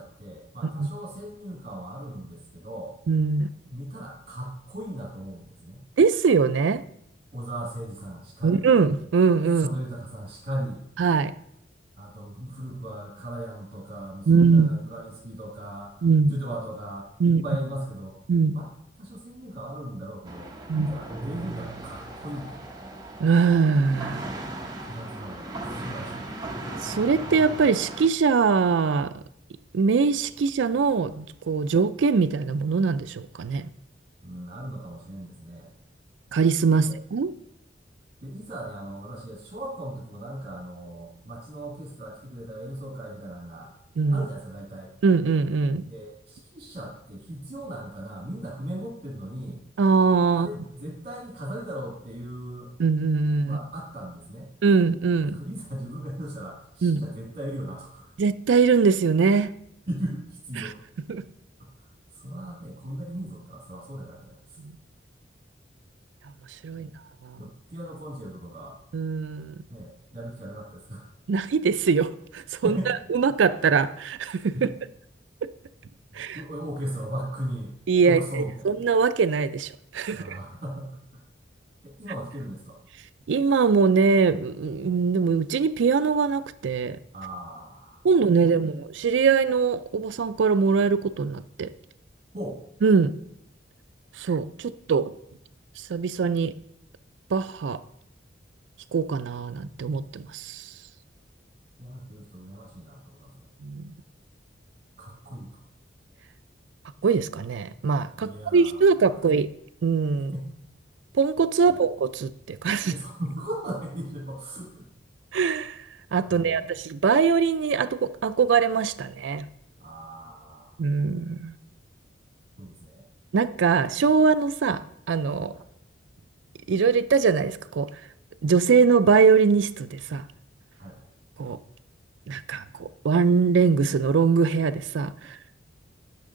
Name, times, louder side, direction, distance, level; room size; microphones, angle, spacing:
voice 1, 0.0-2.9 3.7-5.8 7.3-8.7 9.6-10.8 12.0-18.2 18.5-18.7 19.0-22.6 24.8-26.2 34.2-35.7 36.8-37.0 38.2-43.7 44.1-44.9 45.9-49.6 50.3-52.7 53.4-54.5 55.2-58.0 59.9-60.8 62.1-64.4 66.7-66.9 67.4-68.8 69.7-71.0 72.6-72.9 74.5-74.7 76.2-77.7 78.0-78.8 80.1-81.2 81.8-82.8 87.1-88.0 88.3-88.7 92.3-92.6 101.8-103.5 105.0-105.6 108.2-108.9 110.3-110.5 111.7-111.8 112.8-114.8 116.3-116.8 119.8-120.8 122.6-123.1 125.5-125.6 130.8-131.1, right 1 dB, 40° right, 1.9 m, -37 dB
voice 2, 3.1-3.5 6.0-6.8 8.4-9.7 11.0-11.3 14.3-14.7 16.0-16.3 17.2-17.4 18.3-18.6 20.7-20.9 23.2-24.2 26.8-29.1 29.7-33.7 36.3-37.3 44.0-44.3 45.0-45.9 49.8-50.5 52.8-53.6 54.6-55.4 56.8-57.0 58.2-59.5 60.6-60.7 61.1-61.2 66.6-66.9 67.2-67.4 68.9-69.6 71.3-74.7 75.4-75.5 76.2-76.4 77.9-80.4 83.3-87.0 88.0-91.7 92.8-93.1 94.2-95.1 95.9-96.5 97.3-97.8 98.9-100.6 103.6-103.8 107.0-109.5 109.8-110.3 111.1-112.9 115.3-115.8 116.1-119.4 120.8-121.6 123.3-124.8 125.1-125.5 126.7-127.9 128.4-130.2 131.4-131.6 132.3-135.1, right 5 dB, 80° right, 0.4 m, -22 dB
sound 1, 20.2-28.1, right 2 dB, 20° right, 0.9 m, -37 dB
9.9 x 5.9 x 3.8 m
head